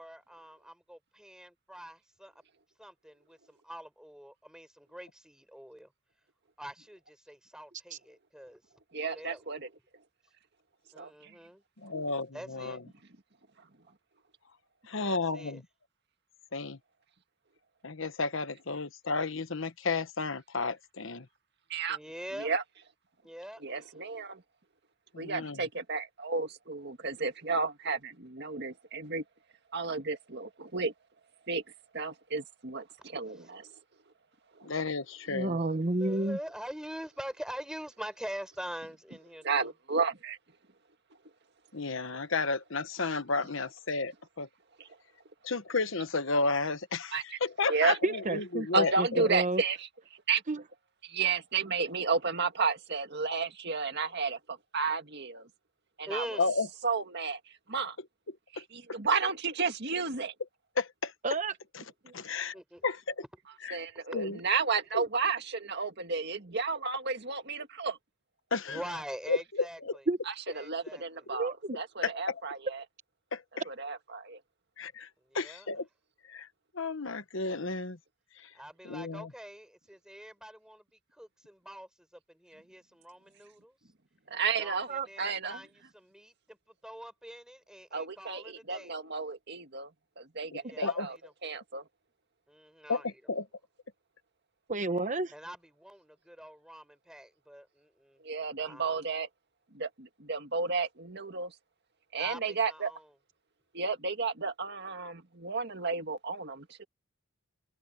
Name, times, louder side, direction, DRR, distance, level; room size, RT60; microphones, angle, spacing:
voice 1, 0.0-2.3 2.8-5.9 6.6-8.6 9.0-9.4 10.9-11.6 12.3-12.8 14.9-15.6 21.9-22.5 23.2-23.9 33.3-33.5 36.0-39.7 56.1-56.5 62.5-62.9 63.8-63.9 68.7-70.1 70.5-71.2 75.2-75.7 78.5-80.8 81.1-83.8 84.6-88.9 90.6-91.2 92.5-93.2 95.3-98.2 98.5-99.0 102.2-103.1, equal, 5° right, 6.2 m, -45 dB
voice 2, 8.9-9.7 11.0-11.3 11.8-12.0 21.7-22.0 22.4-22.6 23.6-24.4 25.2-29.2 29.7-30.9 31.5-31.6 31.9-33.7 34.6-34.7 39.4-40.4 44.8-44.9 47.1-47.4 47.7-48.0 48.7-49.9 50.3-50.4 51.0-55.5 56.0-56.3 56.8-57.4 57.7-58.0 58.5-60.3 63.7-68.0 70.3-71.5 71.8-72.8 73.7-74.4 84.3-84.9 85.2-85.6 87.9-89.9 90.2-91.2 91.4-91.8 98.2-99.3 99.7-101.5 102.1-102.9 103.7-106.8, right 4 dB, 50° right, 1.9 m, -32 dB
voice 3, 11.8-12.8 14.9-15.6 16.5-16.8 17.8-21.2 25.1-25.6 34.6-35.6 41.7-44.5 45.4-49.3 56.4-56.7 60.8-61.1 62.1-62.5 62.8-63.0 63.6-63.8 64.1-64.4 68.5-68.8 69.3-69.4 72.0-72.4 73.3-73.4 74.8-75.1 75.3-75.9 76.3-76.5 76.7-78.0 78.8-79.3 90.5-91.1 92.9-93.4, left 4 dB, 60° left, 1.2 m, -32 dB
voice 4, 35.3-36.4 48.0-49.6 50.5-50.6 61.2-61.5 62.0-62.1 70.1-70.2 71.3-71.8 84.9-85.1 94.7-95.3, right 2 dB, 35° right, 0.9 m, -30 dB
open air
head